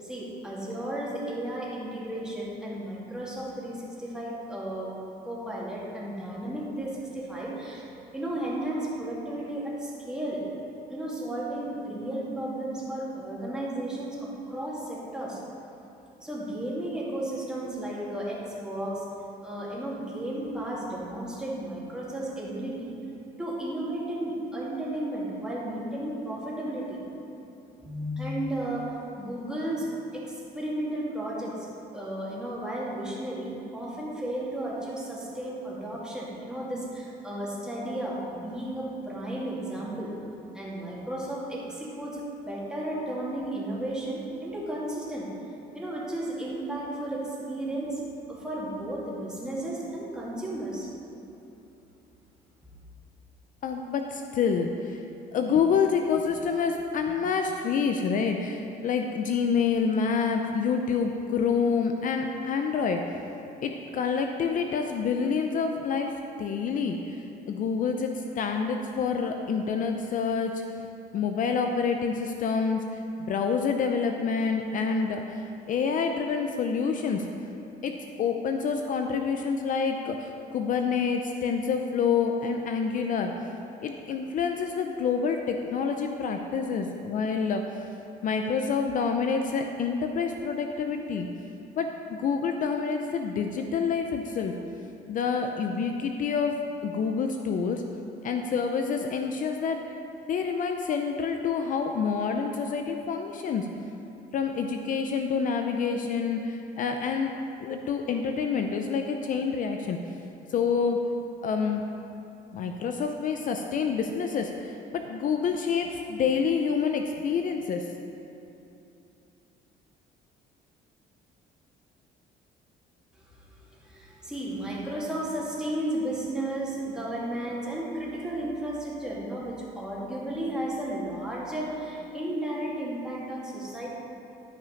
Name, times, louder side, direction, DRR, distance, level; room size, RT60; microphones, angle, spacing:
voice 1, 0.0-4.9 5.2-10.4 10.9-15.4 16.2-19.0 19.4-23.0 23.4-27.0 27.8-29.9 30.1-31.5 31.9-40.1 40.5-45.3 45.7-48.0 48.3-50.9 123.7-133.9, right 1 dB, 5° right, -6 dB, 2.4 m, -33 dB
voice 2, 53.6-55.0 55.3-63.0 63.6-70.6 71.1-77.3 77.8-83.3 83.8-87.9 88.2-91.3 91.8-94.5 95.1-97.8 98.2-99.9 100.3-103.7 104.3-107.3 107.6-110.0 110.5-111.0 111.4-111.8 112.5-117.9, left 5 dB, 50° left, 4 dB, 0.6 m, -27 dB
12.0 x 5.8 x 5.2 m, 2.8 s
cardioid pair, 110°, 17 cm